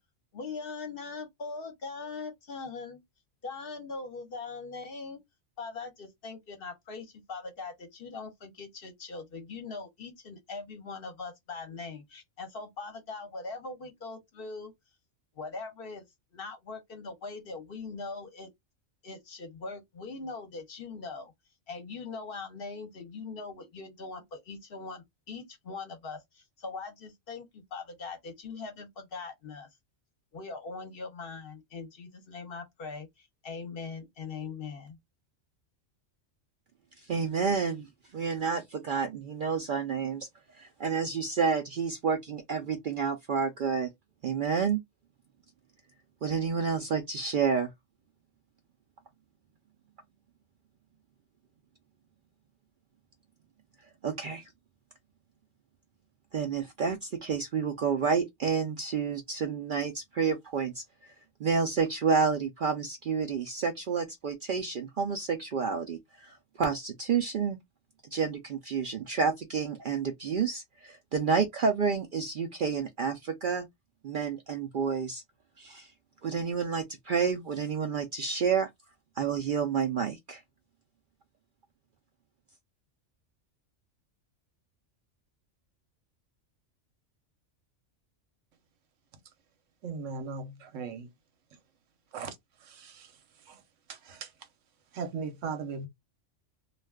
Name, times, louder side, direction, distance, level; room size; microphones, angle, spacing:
voice 1, 0.3-3.0 3.4-5.2 5.6-14.7 15.4-16.0 16.3-18.5 19.0-21.3 21.7-29.7 30.3-35.0, left 4 dB, 55° left, 0.9 m, -41 dB
voice 2, 37.0-43.9 44.2-44.8 46.2-47.7 53.8-54.5 56.3-61.1 61.4-67.6 68.1-73.7 74.0-75.2 75.6-75.9 76.2-78.7 79.2-80.4, right 6 dB, 60° right, 0.5 m, -30 dB
voice 3, 89.8-91.1 92.1-92.3 94.1-94.2 95.0-95.9, right 5 dB, 80° right, 1.1 m, -36 dB
2.4 x 2.2 x 3.3 m
omnidirectional pair, 1.3 m